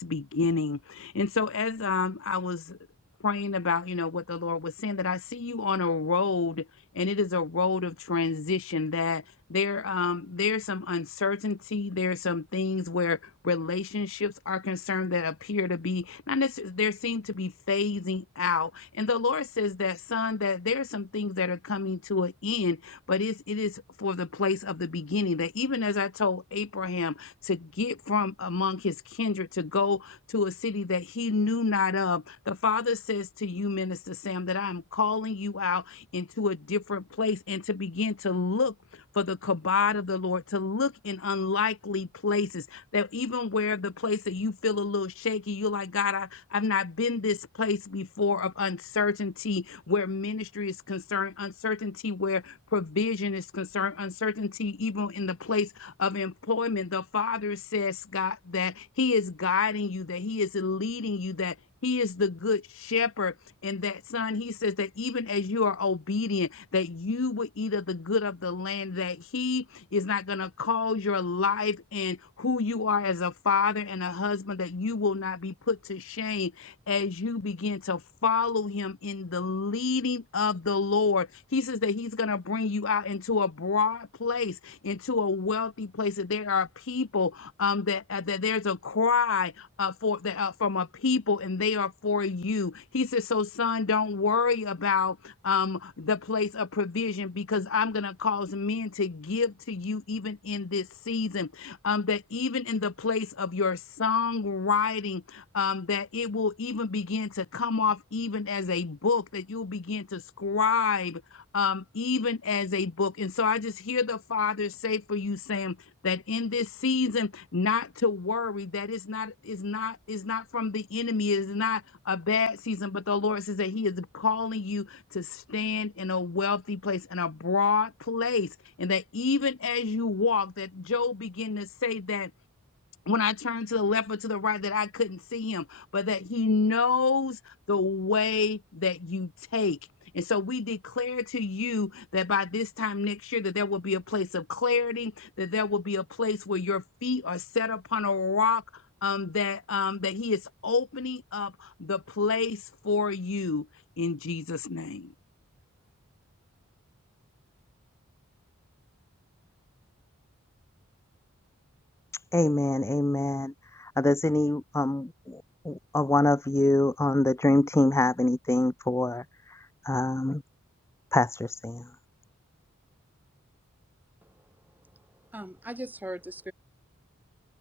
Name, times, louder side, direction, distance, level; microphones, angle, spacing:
voice 1, 0.0-2.8 3.2-6.7 6.9-9.2 9.5-13.2 13.4-61.6 61.8-63.3 63.6-115.8 116.0-132.3 133.1-139.8 140.1-148.6 149.0-153.7 154.0-155.1, left 4 dB, 60° left, 0.8 m, -28 dB
voice 2, 162.3-170.4 171.1-171.8, left 2 dB, 10° left, 0.4 m, -25 dB
voice 3, 175.3-176.5, right 1 dB, 10° right, 4.3 m, -38 dB
head